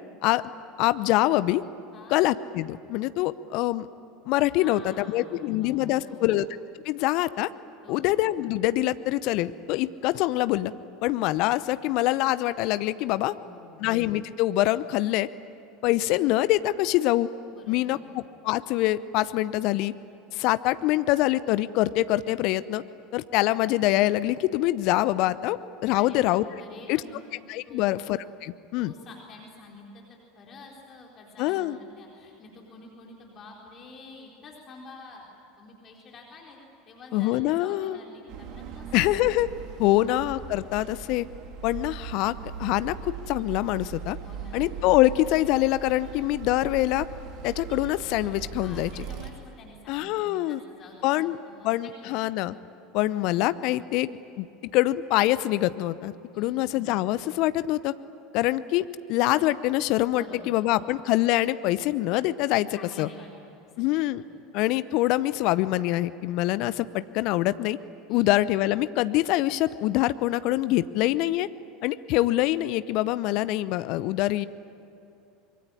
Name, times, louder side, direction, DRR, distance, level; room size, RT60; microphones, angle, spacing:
voice 1, 0.8-1.6 2.1-3.9 4.3-6.5 6.8-7.5 7.9-10.7 11.0-13.3 13.8-15.3 15.8-17.3 17.7-19.9 20.3-22.8 23.1-26.4 26.9-27.0 27.5-28.9 31.4-31.8 37.1-38.0 38.9-39.5 39.8-41.2 41.6-42.3 42.6-44.2 44.5-47.1 47.4-49.1 49.9-50.6 51.0-51.4 51.6-52.5 52.9-54.5 54.7-57.9 58.3-63.1 63.8-64.2 64.5-67.8 68.1-71.5 71.8-74.4, left 16 dB, 55° left, 15 dB, 0.8 m, -25 dB
voice 2, 4.6-6.4 7.8-8.1 13.3-13.9 17.5-18.2 26.0-26.3 26.6-27.2 27.7-28.0 28.8-35.3 35.6-36.6 36.9-39.2 39.9-40.2 44.2-44.7 48.5-52.2 56.3-57.1 60.1-60.9 62.7-63.8 64.2-64.4 68.1-68.4, left 2 dB, 35° left, -1 dB, 4.2 m, -48 dB
sound 1, 38.3-49.3, right 7 dB, 50° right, 2.3 m, -39 dB
25.5 x 23.0 x 9.8 m, 2.8 s
figure-of-eight pair, 75°, 0 cm